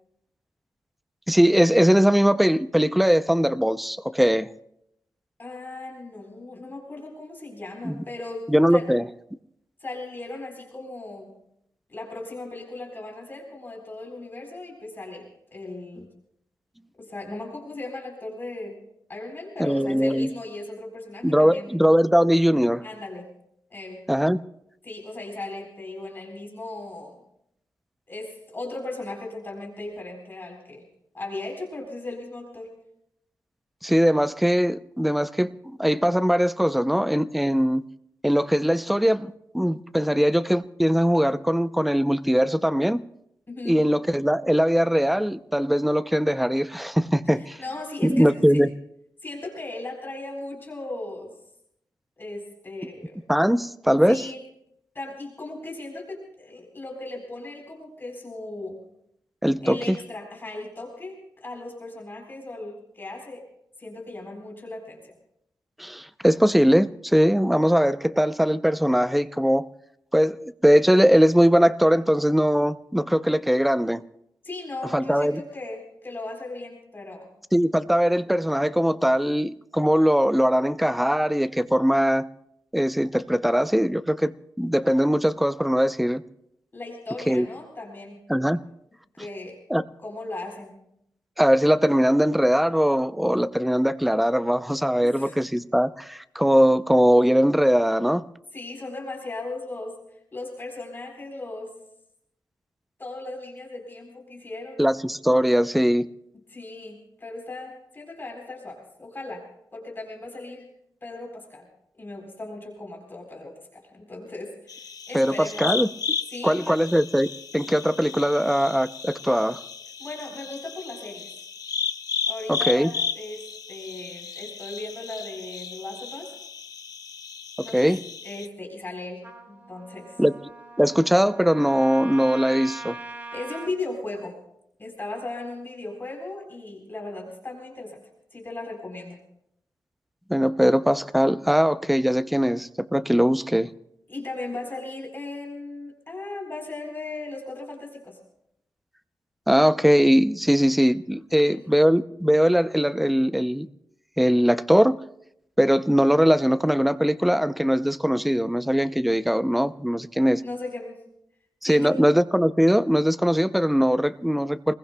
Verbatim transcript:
Sí, es, es en esa misma pel- película de Thunderbolts, ok. Ah, no, no me acuerdo cómo se llama, pero Yo no lo sal- sé. salieron así como la próxima película que van a hacer, como de todo el universo, y pues sale el, o sea, no me acuerdo cómo se llama el actor de Iron Man, pero, o sea, es el Eh, mismo y es otro personaje Robert, también. Robert Downey junior Ándale. Eh, Ajá. sí, o sea, y sale, te digo, en el mismo, es otro personaje totalmente diferente al que había hecho, pero pues es el mismo actor. Sí, además que, además que ahí pasan varias cosas, ¿no? En, en, en lo que es la historia, mm, pensaría yo que piensan jugar con, con el multiverso también, y Ujú. en lo que es la, en la vida real, tal vez no lo quieren dejar ir. No, sí, es que No sí, quieren. siento que él atrae a muchos, este, Fans, tal vez. sí, tam- y como que siento que eh, lo que le pone él como que su, El el toque. extra, ajá, el toque a los personajes o al que hace, siento que llaman mucho la atención. Es posible, sí. Vamos a ver qué tal sale el personaje y cómo. Pues, de hecho, él, él es muy buen actor, entonces no, no creo que le quede grande. Sí, no, yo Falta ver. siento que, que lo va a hacer bien, pero Sí, falta ver el personaje como tal, cómo lo, lo harán encajar y de qué forma eh, se interpretará. Sí, yo creo que dependen muchas cosas, pero no decir la que, historia, ¿no? También, ajá, que a, cómo la hacen. a ver si la terminan de enredar o, o la terminan de aclarar. Vamos a ver, porque sí está como, como bien enredada, ¿no? Sí, son demasiados los, los personajes, los, todas las líneas de tiempo que hicieron. Las historias, sí. Sí, pero está, siento que van a estar suaves. Ojalá, porque también va a salir Pedro Pascal. Y me gusta mucho cómo actúa Pedro Pascal. Entonces, Pedro esperemos. Pascal, ¿cuál, cuál Sí, es ese? ¿En qué otra película ha, ha actuado? bueno, me gusta por las series. Ok, Ahorita, este, estoy viendo la de The Last of Us. ok. No sé, si- este, y sale él. Entonces, La, la he escuchado, pero no, no la he visto. es de un videojuego. Está basado en un videojuego y la verdad está muy interesante. Sí te la recomiendo. Bueno, Pedro Pascal. Ah, ok, ya sé quién es. Ya por aquí lo busqué. Y también va a salir en... Ah, va a ser de Los Cuatro Fantásticos. Ah, ok, sí, sí, sí. Eh, veo el, veo el, el, el, el- el actor, pero no lo relaciono con alguna película, aunque no es desconocido. No es alguien que yo diga, "Oh, no, no sé quién es". No sé qué. Sí, Sí, no, no es desconocido, no es desconocido, pero no, re- no recuerdo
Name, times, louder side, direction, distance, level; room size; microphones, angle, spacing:
voice 1, 1.3-4.5 7.8-8.0 8.5-9.1 19.6-20.3 21.2-22.8 24.1-24.4 33.8-35.5 35.8-37.9 38.2-43.0 43.7-47.6 48.0-48.7 53.3-54.3 59.4-60.0 65.8-69.7 70.1-74.0 74.9-75.4 77.5-82.3 82.7-86.2 87.3-87.5 88.3-88.6 89.7-89.8 91.4-98.2 104.8-106.1 115.1-115.9 116.4-119.6 122.5-122.9 127.7-128.0 130.2-130.3 130.8-133.0 140.3-143.7 149.5-153.7 154.2-155.0 155.6-160.4 161.6-164.7, equal, ahead, 0.5 m, -21 dB
voice 2, 5.4-8.9 9.8-11.3 11.9-16.1 17.0-18.8 19.1-21.7 22.8-23.3 23.7-24.0 24.8-27.2 28.1-30.9 31.1-32.7 43.5-43.8 47.4-48.6 49.2-51.3 52.2-53.2 54.1-54.4 54.9-58.8 59.6-63.4 63.8-65.1 74.4-77.3 86.7-88.2 89.2-89.6 90.0-90.8 95.0-95.4 98.5-100.0 100.3-101.7 103.0-104.8 106.5-110.7 111.0-111.7 112.0-114.5 115.1-115.7 116.3-116.8 120.0-121.4 122.3-126.3 127.6-127.9 128.2-130.2 133.3-134.4 134.8-138.0 138.3-139.2 144.1-148.2 151.4-151.6 160.4-161.0 161.6-162.0, left 2 dB, 30° left, 4.0 m, -37 dB
sound 1, 114.7-128.5, left 6 dB, 60° left, 0.7 m, -34 dB
Trumpet, 129.2-133.7, right 3 dB, 30° right, 2.3 m, -40 dB
28.0 x 20.5 x 2.2 m
wide cardioid pair, 130°, 7 cm